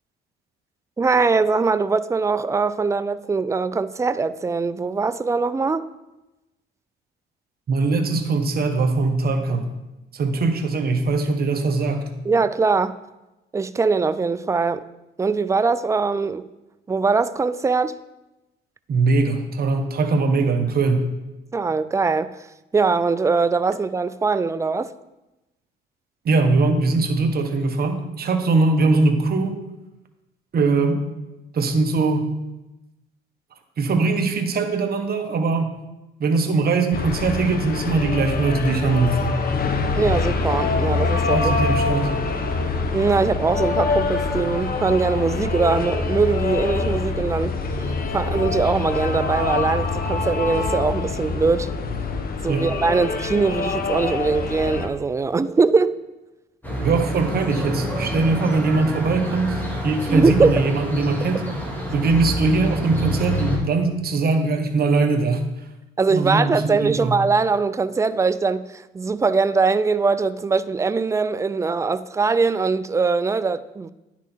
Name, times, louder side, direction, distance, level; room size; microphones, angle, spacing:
voice 1, 1.0-5.9 12.3-13.0 13.5-14.9 15.2-16.5 16.9-18.0 21.5-22.5 22.7-24.9 39.9-41.5 42.9-51.7 52.4-56.0 60.1-60.6 66.0-73.9, right 4 dB, 15° right, 0.4 m, -21 dB
voice 2, 7.7-9.7 10.1-12.1 18.9-21.0 26.2-29.6 30.5-31.0 31.5-32.3 33.8-35.7 36.2-39.4 41.3-42.1 52.5-52.7 56.8-61.5 61.9-65.5 66.1-67.2, right 3 dB, 45° right, 1.3 m, -21 dB
sound 1, 36.9-54.9, left 4 dB, 45° left, 1.1 m, -25 dB
sound 2, 56.6-63.6, left 1 dB, 10° left, 2.7 m, -27 dB
10.0 x 6.0 x 4.5 m
cardioid pair, 90°, 21 cm